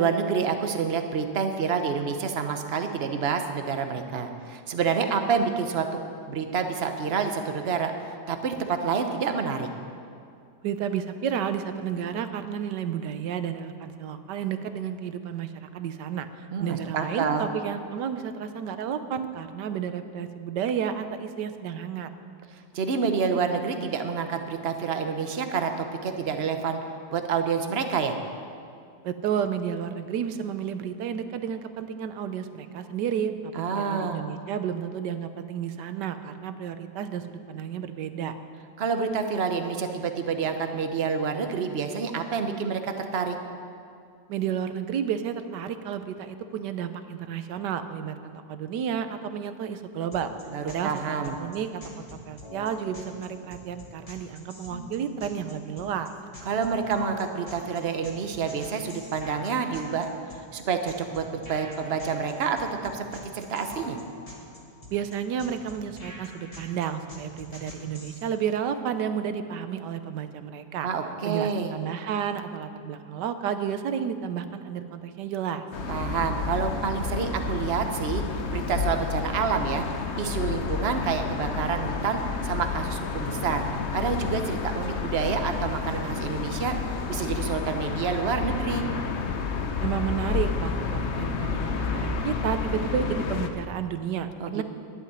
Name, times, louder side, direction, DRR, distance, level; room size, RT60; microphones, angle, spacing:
voice 1, 0.0-5.9 6.3-9.7 16.5-17.5 22.7-26.8 27.1-28.2 33.5-34.2 38.8-43.3 50.5-51.4 56.4-63.1 63.3-64.0 70.8-71.7 75.9-79.8 80.2-83.6 83.9-86.8 87.1-88.9 94.4-94.6, right 6 dB, 45° right, 6 dB, 1.0 m, -28 dB
voice 2, 10.6-22.1 29.0-38.3 44.3-50.3 50.6-56.1 64.9-70.9 71.2-75.7 89.8-94.6, right 8 dB, 80° right, 10 dB, 1.4 m, -31 dB
sound 1, 50.1-68.2, left 1 dB, 20° left, 1.9 m, -44 dB
sound 2, 75.7-93.5, left 5 dB, 50° left, 0.9 m, -30 dB
11.5 x 8.0 x 9.4 m, 2.4 s
omnidirectional pair, 1.9 m